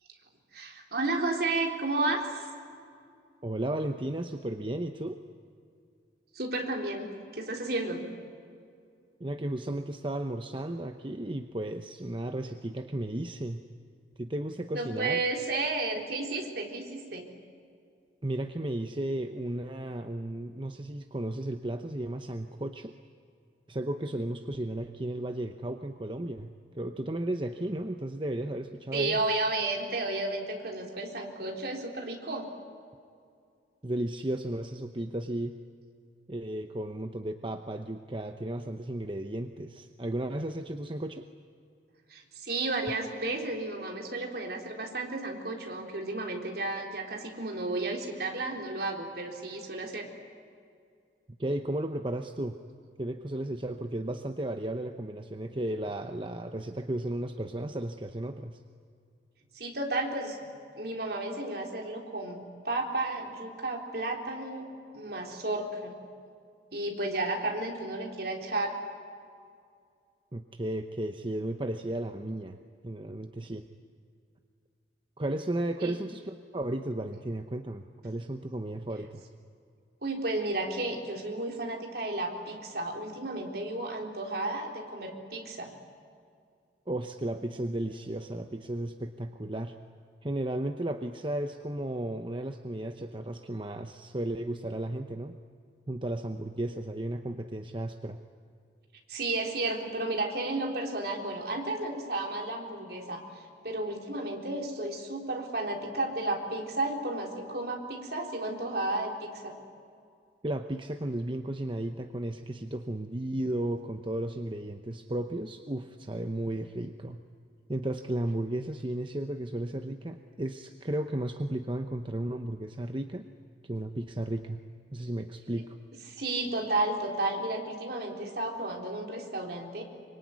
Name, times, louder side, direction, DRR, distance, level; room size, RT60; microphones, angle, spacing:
voice 1, 0.5-2.5 6.3-8.0 14.7-17.3 28.9-32.5 42.1-50.1 59.5-60.5 60.8-64.7 64.9-65.9 66.7-68.8 75.8-76.0 80.0-85.7 99.1-103.2 103.6-109.6 126.1-129.8, right 2 dB, 60° right, 2 dB, 3.7 m, -32 dB
voice 2, 3.4-5.2 9.2-13.6 14.2-15.2 18.2-22.9 23.7-29.2 33.8-35.6 36.3-41.2 51.3-52.5 53.0-58.6 70.3-72.6 72.8-73.6 75.2-79.2 86.9-89.8 90.2-95.3 95.9-98.2 110.4-117.2 117.7-123.3 123.6-124.6 124.9-125.8, right 1 dB, 30° right, 7 dB, 0.8 m, -34 dB
25.0 x 24.0 x 9.6 m, 2.3 s
head